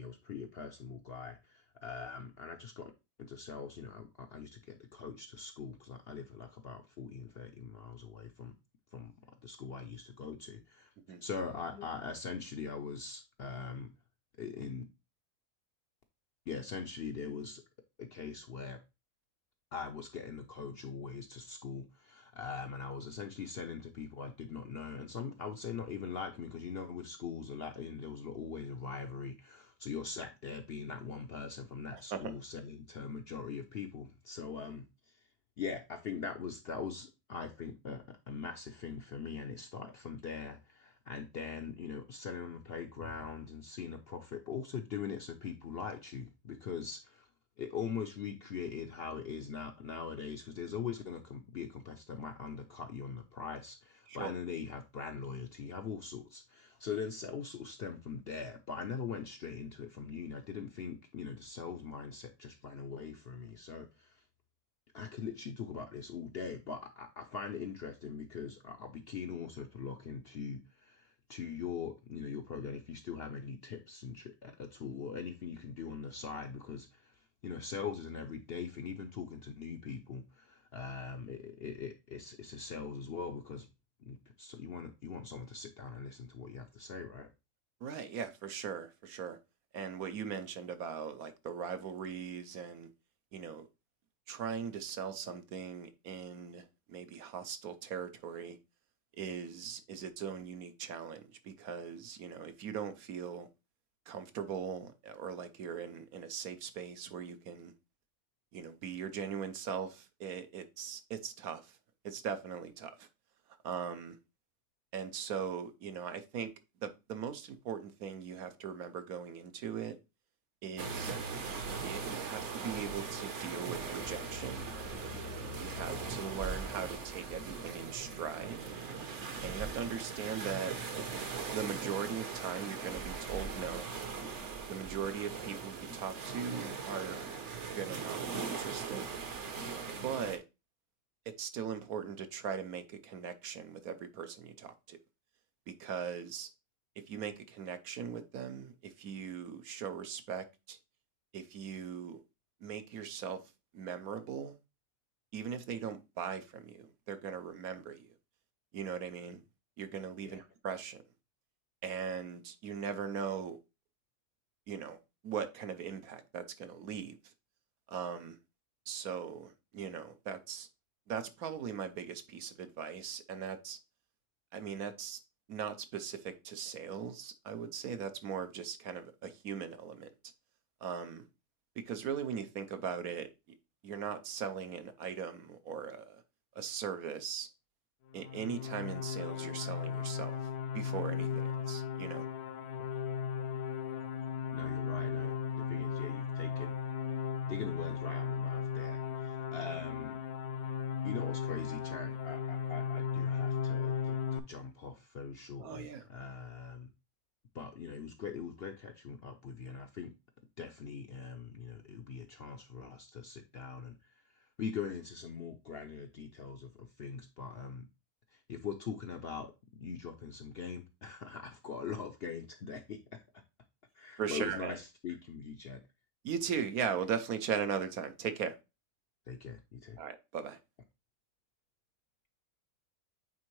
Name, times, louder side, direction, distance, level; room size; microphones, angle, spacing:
voice 1, 0.0-2.9 3.2-8.5 8.9-10.9 11.2-13.9 14.4-14.8 16.5-17.6 18.0-18.8 19.7-35.3 35.6-47.3 47.6-64.2 64.9-83.7 84.1-87.3 125.7-125.8 160.2-160.4 194.5-197.1 197.5-200.2 201.0-206.9 207.5-210.1 210.6-217.9 218.3-223.4 223.9-225.8 229.3-230.0, left 6 dB, 60° left, 0.6 m, -42 dB
voice 2, 31.9-32.3 54.1-54.3 87.8-89.4 89.7-92.9 93.3-93.7 94.3-98.6 99.2-103.5 104.1-107.7 108.5-111.8 112.0-113.1 113.6-114.2 114.9-116.5 116.8-120.0 120.6-121.1 121.8-124.7 125.6-128.7 129.4-130.8 131.5-134.0 134.7-137.2 137.7-139.2 140.0-140.4 141.3-145.0 145.7-146.5 147.1-150.8 151.3-152.2 152.6-153.4 153.7-154.6 155.3-158.1 158.7-159.4 159.8-161.0 161.8-163.6 164.7-165.0 165.2-167.3 167.9-168.4 168.9-170.7 171.1-173.8 174.5-175.2 175.5-180.1 180.8-181.2 181.9-183.3 183.8-186.2 186.5-187.5 188.1-190.4 190.7-192.3 205.6-206.1 224.2-224.8 226.2-228.6 230.0-230.6, right 7 dB, 75° right, 1.2 m, -39 dB
sound 1, 120.8-140.4, right 5 dB, 55° right, 1.1 m, -40 dB
sound 2, 188.1-204.4, left 7 dB, 85° left, 1.1 m, -36 dB
8.7 x 3.7 x 3.1 m
omnidirectional pair, 1.6 m